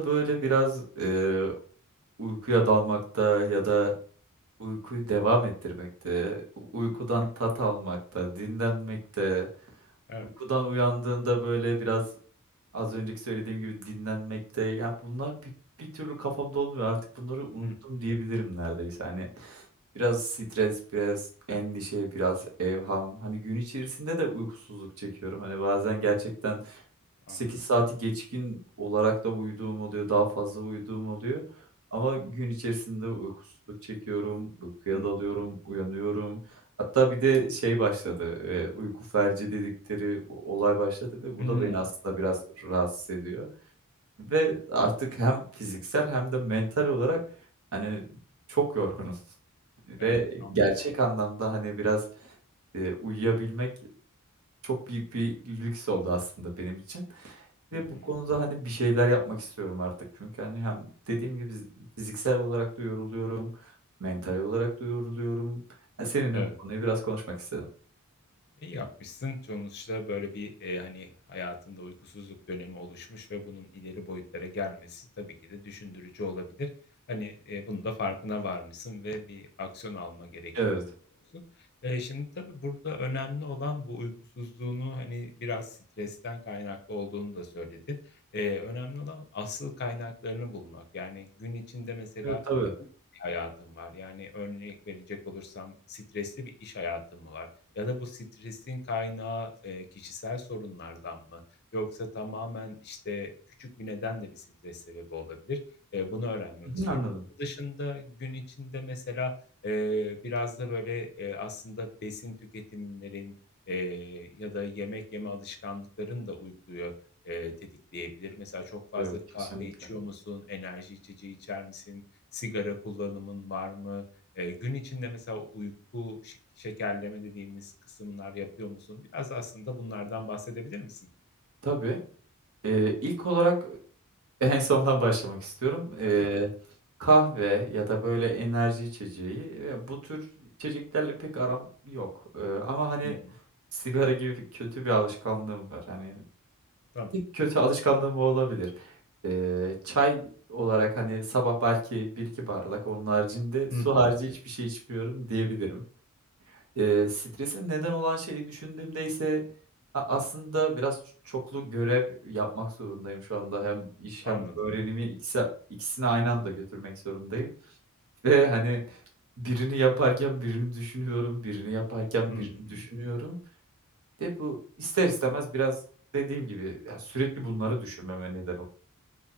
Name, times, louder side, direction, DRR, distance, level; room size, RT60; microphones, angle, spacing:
voice 1, 0.0-1.5 2.2-3.9 4.6-9.5 10.4-12.0 12.7-15.5 15.8-19.6 19.9-21.2 21.5-26.8 27.3-31.4 31.9-33.3 33.9-36.4 36.9-43.5 44.2-47.2 47.7-48.0 48.5-49.1 49.9-52.0 52.7-53.7 54.6-57.4 57.7-59.9 60.2-63.5 64.0-65.6 66.0-67.6 80.5-80.8 92.2-92.7 106.7-107.2 119.0-119.1 119.5-119.7 131.6-132.0 132.6-133.8 134.4-136.5 137.0-142.1 142.3-143.2 143.7-146.2 147.3-148.9 149.2-155.8 156.8-159.4 159.9-161.0 161.2-165.5 165.8-167.5 168.2-169.0 169.4-172.5 172.9-173.4 174.2-175.8 176.1-178.6, right 3 dB, 85° right, 1 dB, 1.0 m, -29 dB
voice 2, 17.6-18.0 27.3-27.5 34.9-35.1 41.4-41.9 50.0-50.7 57.7-58.2 66.3-66.5 68.6-76.7 77.1-80.9 81.3-81.4 81.8-88.0 88.3-92.4 93.1-97.5 97.7-101.4 101.7-103.3 103.6-105.6 105.9-107.0 107.4-109.3 109.6-113.3 113.7-116.9 117.2-117.5 117.9-122.0 122.3-124.0 124.4-131.0 136.0-136.3 143.0-143.3 146.9-147.1 153.7-154.2 164.2-164.6 172.3-172.9, left 2 dB, 50° left, 5 dB, 0.6 m, -37 dB
4.0 x 2.4 x 2.8 m, 0.44 s
head